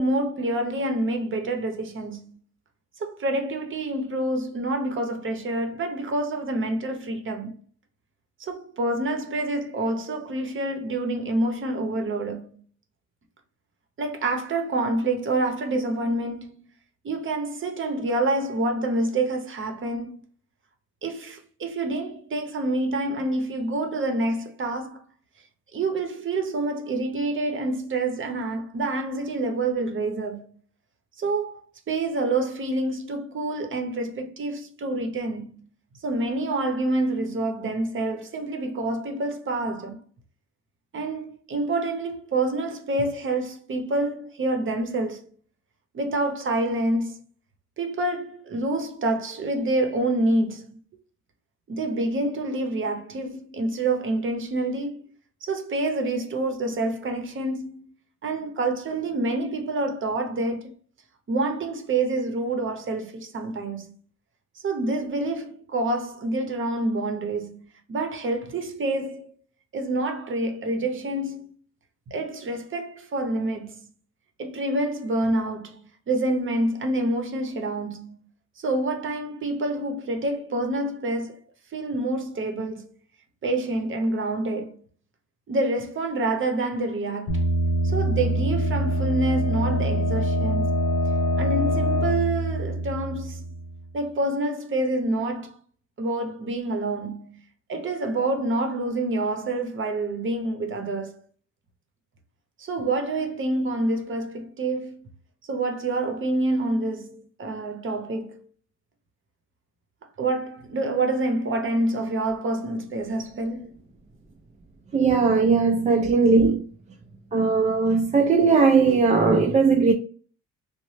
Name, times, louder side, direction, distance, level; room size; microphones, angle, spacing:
voice 1, 0.0-2.4 3.0-7.5 8.4-12.6 14.0-16.7 17.0-20.2 21.0-25.0 25.7-30.5 31.2-31.6 31.9-35.6 36.0-40.0 40.9-45.2 45.9-47.2 47.8-50.8 51.7-55.0 55.4-57.9 58.2-60.7 61.3-63.9 64.6-69.3 69.7-71.5 72.1-73.9 74.4-78.1 78.6-81.4 81.7-82.9 83.4-84.8 85.5-87.5 87.8-90.7 91.4-93.5 93.9-95.5 96.0-97.4 97.7-101.2 102.6-105.0 105.5-108.5 110.2-113.7, right 2 dB, 40° right, 0.7 m, -27 dB
sound 1, 87.3-93.9, right 1 dB, 70° left, 0.9 m, -24 dB
voice 2, 114.9-116.6 117.3-119.9, right 4 dB, 25° right, 0.3 m, -19 dB
2.9 x 2.1 x 3.1 m
cardioid pair, 90°, 30 cm